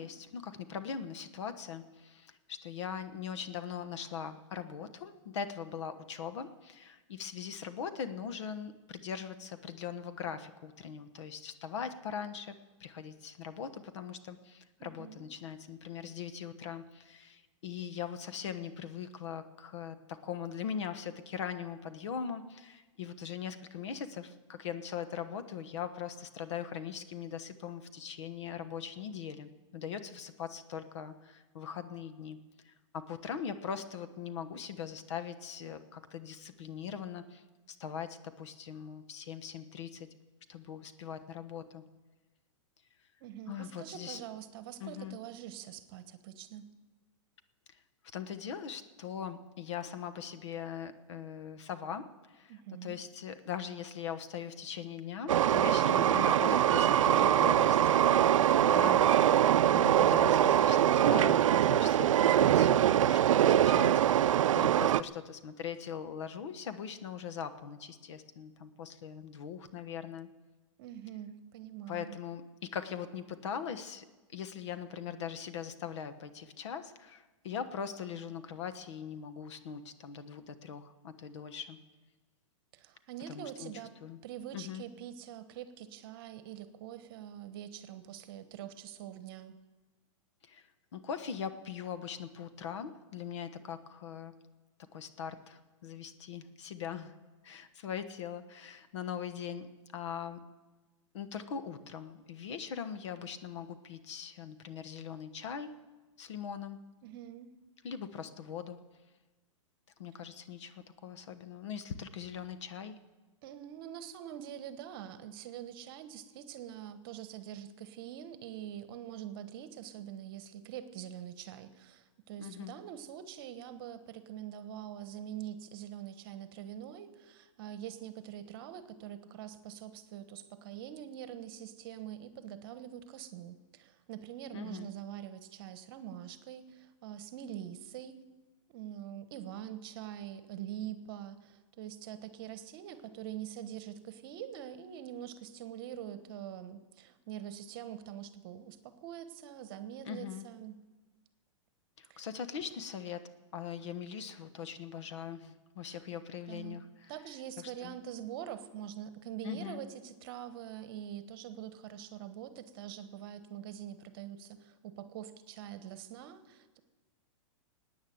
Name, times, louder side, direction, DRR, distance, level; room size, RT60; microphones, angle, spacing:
voice 1, 0.0-12.5 12.8-32.4 32.6-37.4 37.7-40.1 40.5-41.8 43.5-44.2 44.8-45.2 48.1-52.6 52.8-59.1 59.7-70.3 71.9-81.8 83.3-83.7 84.0-84.2 84.5-84.8 90.5-94.3 94.9-97.1 97.4-100.4 101.1-105.8 106.2-106.8 107.8-108.8 110.0-113.0 122.4-122.7 134.5-134.9 150.0-150.4 152.0-153.2 153.5-157.1 157.6-157.9 159.4-159.8, left 8 dB, 60° left, 10 dB, 1.2 m, -41 dB
voice 2, 14.8-15.3 43.2-46.6 52.5-53.0 70.8-72.2 82.7-83.9 84.2-89.5 107.0-107.5 113.4-138.2 138.7-150.7 152.1-152.3 155.9-156.0 156.5-156.8 157.1-166.8, right 11 dB, 45° right, 11 dB, 1.2 m, -44 dB
Train, 55.3-65.0, right 11 dB, 80° right, 0.5 m, -24 dB
18.0 x 9.4 x 7.8 m, 1.2 s
hypercardioid pair, 150°, 16 cm